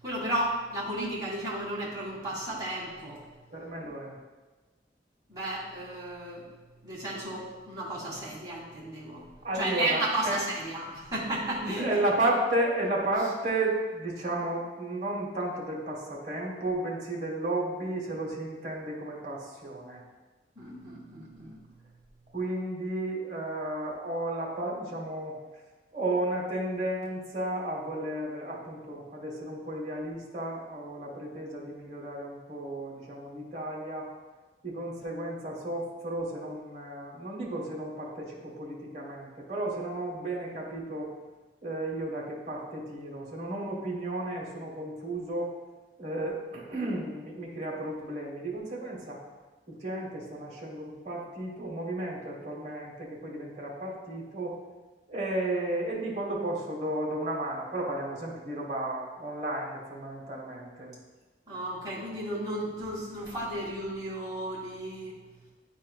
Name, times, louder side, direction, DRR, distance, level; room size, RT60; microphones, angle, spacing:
voice 1, 0.0-3.2 5.3-6.4 6.8-9.2 9.5-11.8 20.6-21.6 61.5-65.1, right 1 dB, 20° right, -7 dB, 1.9 m, -33 dB
voice 2, 3.5-4.2 9.4-10.4 11.6-20.0 22.3-25.4 25.9-34.1 34.6-41.1 41.6-45.5 46.0-49.2 49.7-54.6 55.1-61.0, right 1 dB, 40° right, -3 dB, 1.3 m, -33 dB
9.8 x 4.3 x 2.3 m, 1.2 s
head